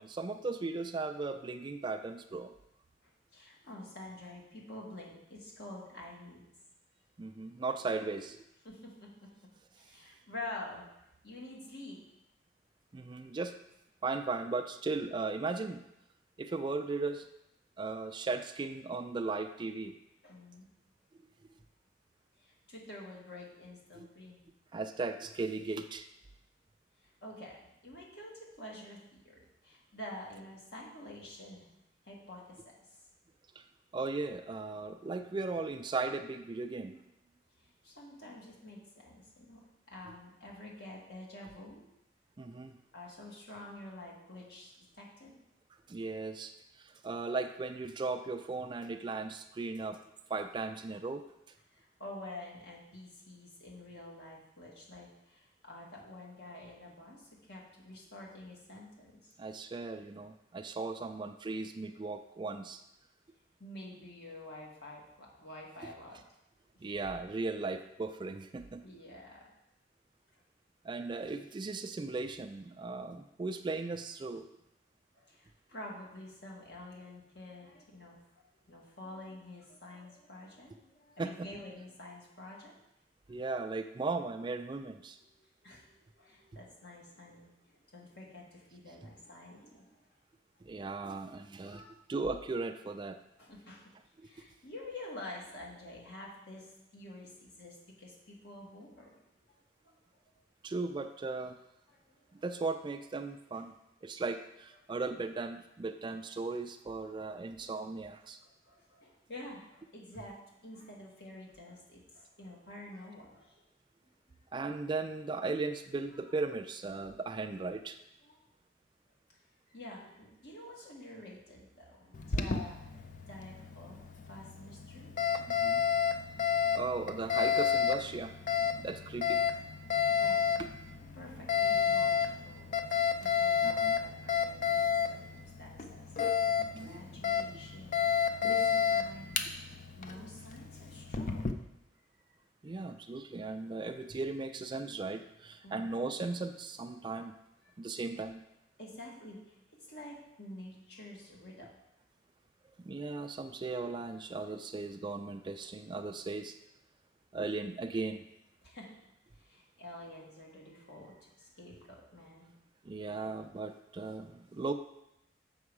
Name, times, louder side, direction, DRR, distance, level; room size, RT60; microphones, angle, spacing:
voice 1, 0.0-2.5 7.2-8.4 12.9-13.6 14.0-15.8 16.4-17.3 17.8-19.9 23.9-24.1 24.7-26.1 33.6-33.7 33.9-37.0 42.4-42.8 45.9-46.5 46.8-50.0 50.3-51.2 59.4-62.8 65.8-65.9 66.8-68.8 70.8-74.5 81.2-81.5 83.3-85.2 90.6-91.8 92.1-93.2 94.2-94.3 100.6-101.6 102.4-103.7 104.0-108.4 114.5-118.0 125.3-125.8 126.7-128.3 128.8-129.4 130.6-130.7 133.6-134.0 136.6-137.0 142.6-147.3 147.8-148.4 152.8-156.6 157.3-158.2 162.8-164.7, right 3 dB, 25° right, 8 dB, 0.3 m, -37 dB
voice 2, 3.0-6.5 8.6-9.3 9.7-10.9 11.2-12.0 20.2-20.7 22.4-24.4 27.0-31.7 32.0-32.7 37.6-39.6 39.9-41.8 42.9-45.4 51.7-59.2 63.6-66.2 66.8-66.9 68.8-69.5 75.1-78.2 78.6-82.7 85.2-90.1 91.6-91.9 93.4-93.9 94.2-99.2 99.8-100.0 101.9-102.2 107.6-107.7 108.4-113.6 114.3-114.4 118.2-118.4 119.7-125.1 130.2-130.5 131.0-136.1 136.3-136.5 136.7-141.5 145.6-146.0 147.6-147.7 148.8-151.7 158.6-158.9 159.4-162.5, left 1 dB, 65° left, -2 dB, 1.8 m, -49 dB
Alarm, 122.1-141.5, left 7 dB, 45° left, 0.5 m, -31 dB
7.1 x 5.5 x 4.8 m, 0.85 s
head